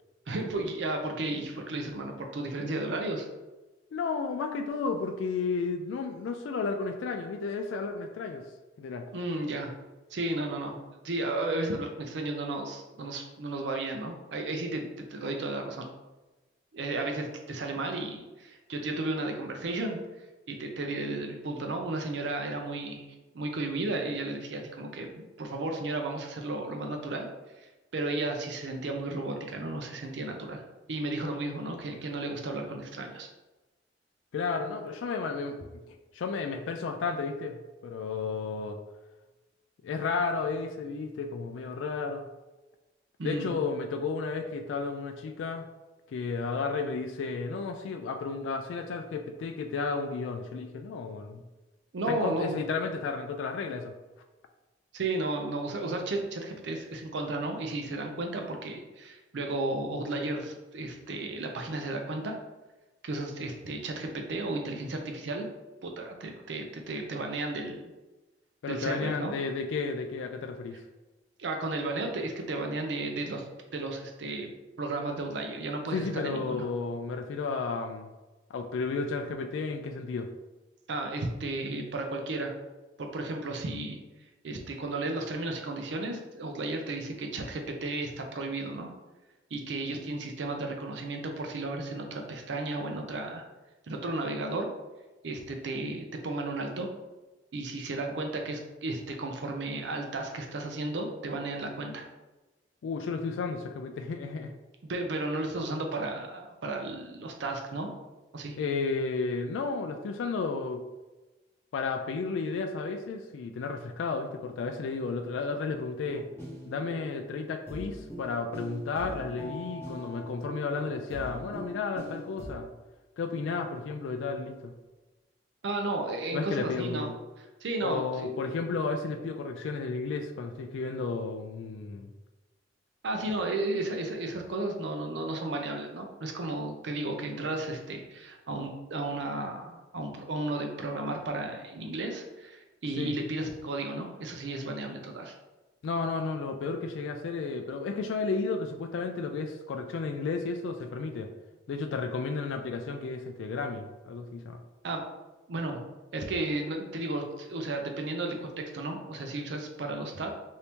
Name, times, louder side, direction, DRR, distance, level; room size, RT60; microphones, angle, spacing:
voice 1, 0.3-3.3 9.1-9.7 10.1-15.9 16.7-20.0 20.5-23.1 23.3-27.3 27.6-30.6 30.9-33.3 43.2-43.6 51.9-52.6 54.9-62.4 63.0-65.5 65.8-67.9 68.7-69.4 71.4-73.5 73.7-74.5 74.8-76.7 80.9-82.6 83.0-84.0 84.4-88.9 89.5-93.4 93.9-94.7 95.2-96.9 97.5-102.1 104.8-107.9 108.3-108.6 125.6-127.1 127.6-128.3 133.0-145.4 154.8-155.0 155.5-155.8 156.1-160.3, right 2 dB, 70° right, 3 dB, 0.5 m, -33 dB
voice 2, 3.9-8.5 8.8-9.1 34.3-38.8 39.8-42.3 43.2-45.7 46.1-51.4 52.1-54.0 68.6-70.8 75.9-78.1 78.5-80.3 102.8-104.5 108.6-110.9 111.7-116.3 116.7-122.7 123.2-124.7 126.3-127.2 127.8-132.1 143.0-143.2 145.8-151.3 151.7-154.6, left 4 dB, 90° left, 6 dB, 0.3 m, -33 dB
sound 1, 116.0-122.5, equal, 10° left, 0.6 m, -43 dB
2.8 x 2.7 x 3.4 m, 1.1 s
head